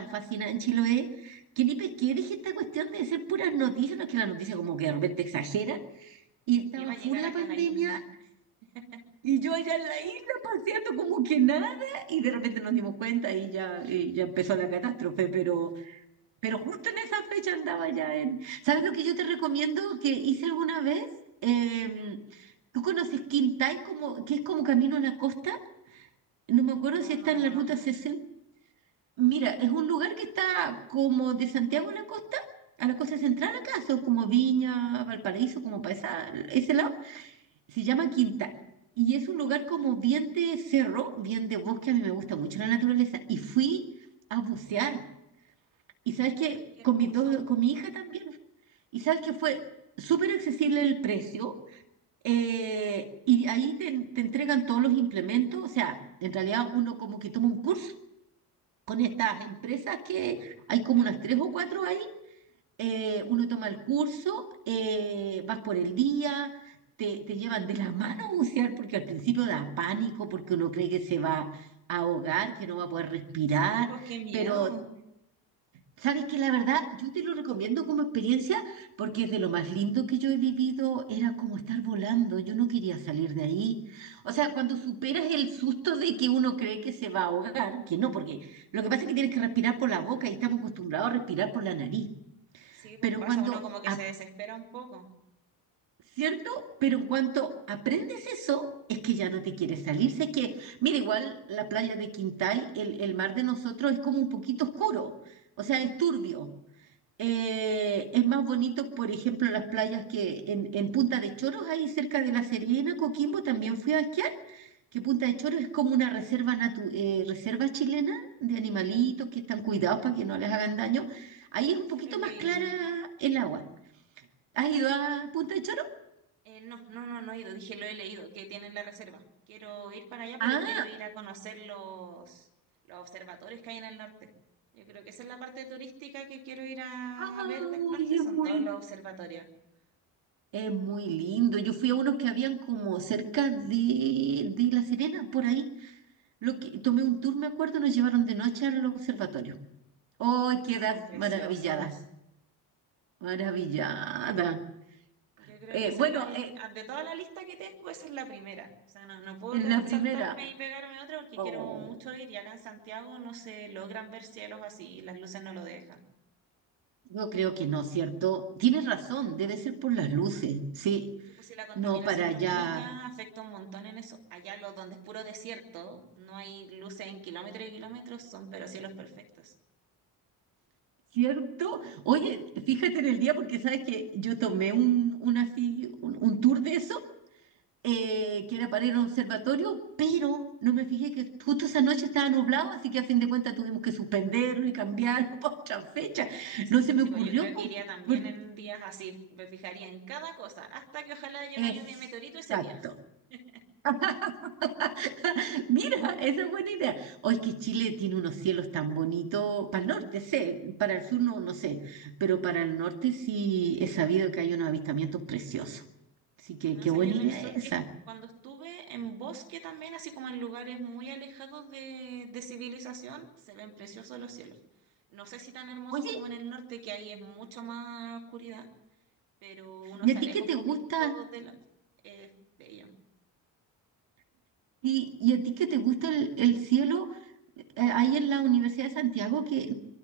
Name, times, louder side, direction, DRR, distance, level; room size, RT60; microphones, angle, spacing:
voice 1, 0.0-6.2 6.5-8.0 9.2-16.0 16.4-21.1 21.4-25.6 25.9-26.1 26.5-28.2 29.2-32.4 32.8-37.3 37.7-38.5 39.0-43.9 44.3-45.0 46.1-48.4 48.9-49.6 50.0-51.8 52.2-57.9 58.9-62.1 62.8-73.9 74.3-74.7 76.0-92.1 92.5-93.6 93.9-94.0 96.2-106.5 107.2-123.6 124.6-125.9 130.4-130.8 137.2-138.7 140.5-146.0 146.4-149.5 150.2-151.9 153.2-154.6 155.4-156.5 159.5-160.3 161.4-161.8 167.1-171.1 171.8-172.8 181.1-187.0 187.8-197.7 198.1-198.2 201.6-201.8 202.5-202.7 203.8-215.8 216.4-217.8 225.9-226.2 230.0-231.1 234.8-237.2 237.6-239.7, right 9 dB, 65° right, 4 dB, 2.4 m, -29 dB
voice 2, 6.8-8.0 8.6-9.0 21.9-22.1 26.9-27.9 46.8-47.0 47.2-47.4 61.0-61.1 73.6-74.8 92.8-95.1 121.9-122.6 126.4-132.5 132.9-134.3 134.7-139.5 150.7-152.0 155.4-166.0 171.4-179.5 196.5-196.6 197.0-202.8 203.3-203.6 216.7-217.7 218.1-224.6 225.1-228.7 229.4-231.5 232.0-232.3 232.6-232.9, right 7 dB, 85° right, 3 dB, 3.0 m, -42 dB
23.5 x 13.5 x 9.2 m, 0.84 s
hypercardioid pair, 55°, 49 cm